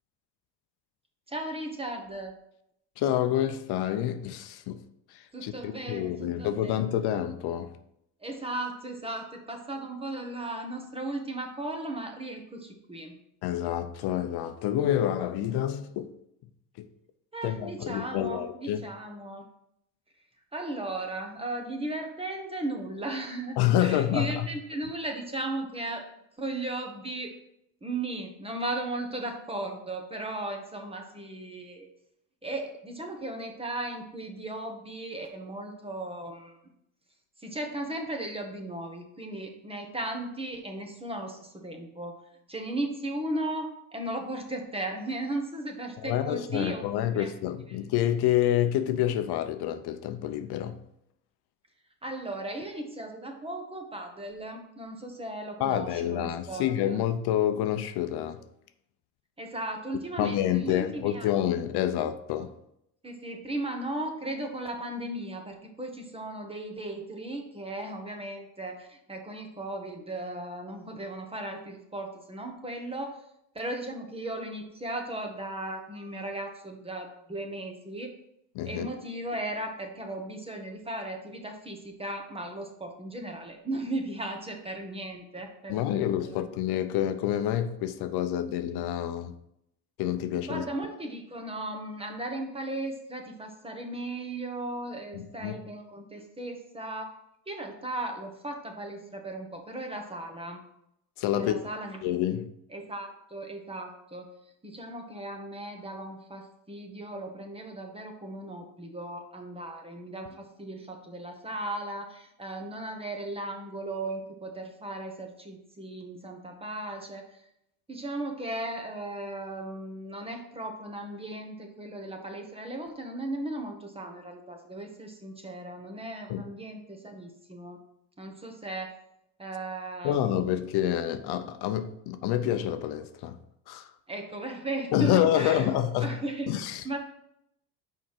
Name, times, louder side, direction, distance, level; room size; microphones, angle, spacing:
voice 1, 1.3-2.3 5.3-6.8 8.2-13.2 17.3-19.4 20.5-26.0 26.4-27.3 27.8-31.9 32.4-36.6 37.4-42.2 42.5-46.8 47.1-47.3 52.0-57.0 59.4-61.3 62.4-62.5 63.0-73.2 73.5-78.1 78.7-86.4 90.5-97.2 97.5-100.6 101.3-102.0 102.7-104.3 104.6-117.2 117.9-127.8 128.2-129.0 129.4-130.5 134.1-135.7 136.0-136.5 136.8-137.0, right 1 dB, 15° right, 1.4 m, -36 dB
voice 2, 3.0-4.8 5.1-7.7 13.4-16.1 16.8-16.9 17.4-18.9 23.6-24.5 46.0-50.8 55.6-58.4 60.2-62.5 78.6-78.9 85.7-89.3 90.0-90.6 95.1-95.5 101.2-101.6 102.0-102.5 126.3-126.4 130.0-133.4 133.7-133.9 134.9-136.1 136.5-136.8, left 11 dB, 70° left, 0.7 m, -28 dB
5.3 x 4.9 x 5.8 m
cardioid pair, 100°, 40 cm